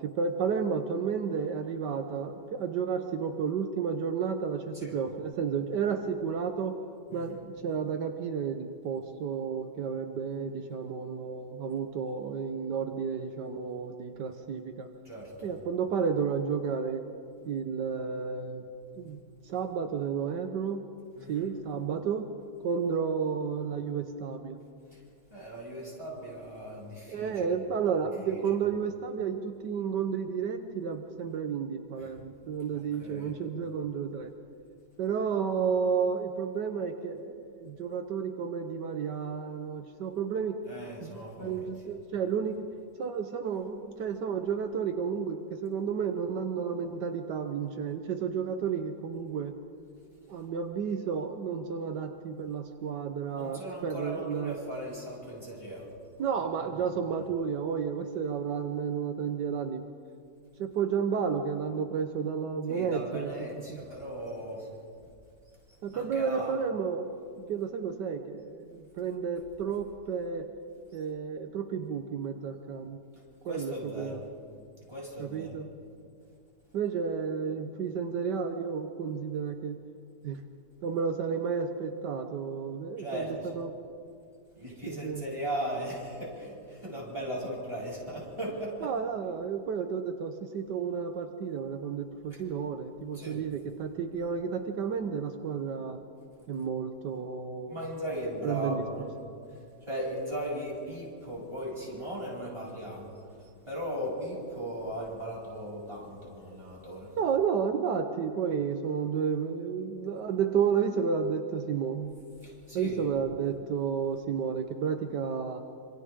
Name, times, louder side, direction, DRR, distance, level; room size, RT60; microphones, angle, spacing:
voice 1, 0.0-6.8 7.1-14.9 15.4-17.1 17.4-18.7 19.0-19.2 19.4-20.8 21.3-22.2 22.6-24.6 27.1-34.3 35.0-40.6 41.0-42.7 43.0-49.5 50.3-54.5 56.2-59.8 60.6-63.3 63.7-63.8 65.8-67.1 67.5-70.4 70.9-73.0 73.4-74.2 75.2-75.7 76.7-79.8 80.2-80.4 80.8-83.3 83.5-83.7 84.9-85.2 88.8-96.0 96.5-97.8 98.4-98.8 107.2-112.1 112.7-115.6, right 6 dB, 80° right, 6 dB, 1.6 m, -32 dB
voice 2, 7.1-7.5 15.0-15.5 21.2-21.5 24.9-25.0 25.3-27.6 28.3-28.6 32.0-32.1 32.7-33.4 40.6-41.6 53.4-55.9 56.7-56.8 62.7-64.7 65.9-66.5 73.4-74.2 74.9-75.6 83.0-83.5 84.5-88.9 93.1-93.4 97.7-99.2 99.5-103.1 103.4-107.1 112.4-113.2, equal, 15° right, -5 dB, 7.4 m, -38 dB
27.0 x 27.0 x 3.7 m, 2.4 s
omnidirectional pair, 1.8 m